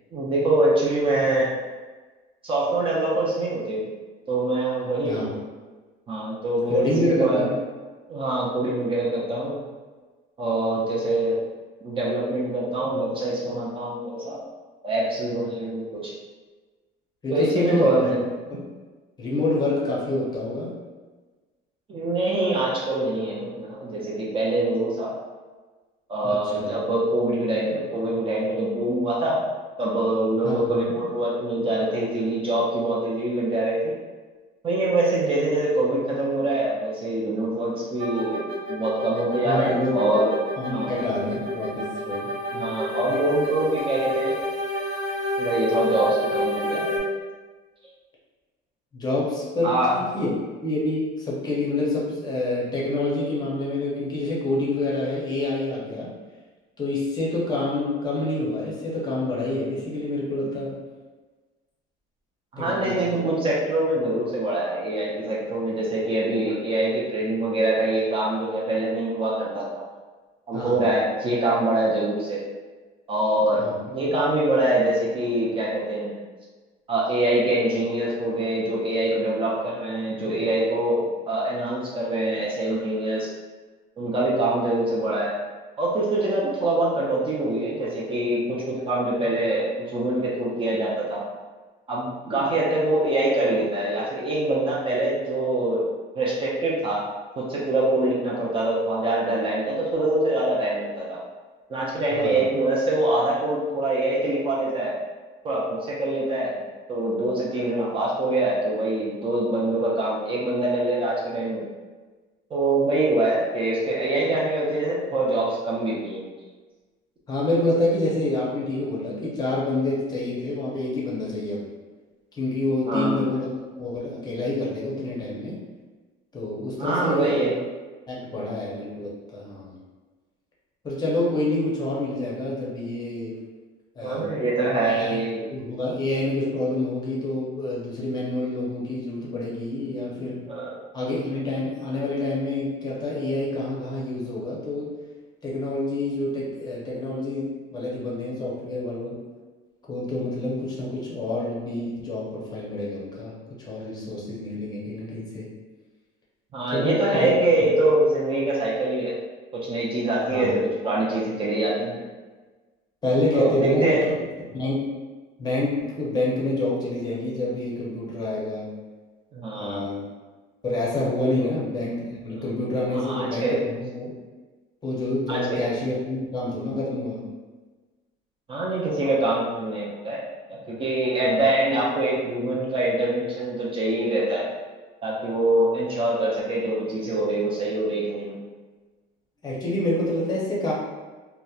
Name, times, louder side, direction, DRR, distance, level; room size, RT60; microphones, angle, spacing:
voice 1, 0.1-1.5 2.4-3.9 4.3-5.3 6.1-7.5 8.1-9.6 10.4-11.4 11.8-14.4 14.8-16.1 17.3-18.2 21.9-25.1 26.1-29.4 29.8-33.9 34.6-40.3 40.7-40.9 42.5-44.4 45.4-47.0 49.6-49.9 60.4-60.5 62.5-69.8 70.5-72.4 73.1-76.2 76.9-83.3 84.0-85.3 85.8-91.2 91.9-95.9 96.2-97.0 97.4-101.2 101.7-105.0 105.4-106.6 106.9-111.6 112.5-116.3 122.9-123.2 126.8-127.6 134.0-135.4 140.5-140.8 156.5-159.1 159.6-162.0 163.3-164.1 169.3-169.8 171.3-171.5 172.9-173.6 175.3-175.6 178.5-180.2 180.5-184.5 185.0-188.4, right 1 dB, 30° right, -5 dB, 0.4 m, -24 dB
voice 2, 6.7-7.5 17.2-18.2 18.5-18.6 19.2-20.7 26.2-26.7 30.4-30.8 39.4-40.0 40.6-42.3 48.9-56.1 56.8-60.8 62.6-63.2 70.5-70.8 73.6-73.8 102.1-102.4 117.3-121.6 122.3-125.6 126.3-127.4 128.1-129.7 130.8-133.3 134.0-134.3 134.8-135.2 135.5-140.4 140.9-145.0 145.4-149.2 149.9-155.5 156.7-157.3 157.6-157.7 160.3-160.5 163.0-163.9 164.5-164.9 165.4-168.7 169.5-170.0 170.6-174.1 174.8-177.2 181.2-181.4 189.4-190.7, left 2 dB, 20° left, -5 dB, 0.6 m, -27 dB
sound 1, 38.0-47.0, equal, 75° right, 0.6 m, -29 dB
2.8 x 2.0 x 2.3 m, 1.3 s
cardioid pair, 145°, 19 cm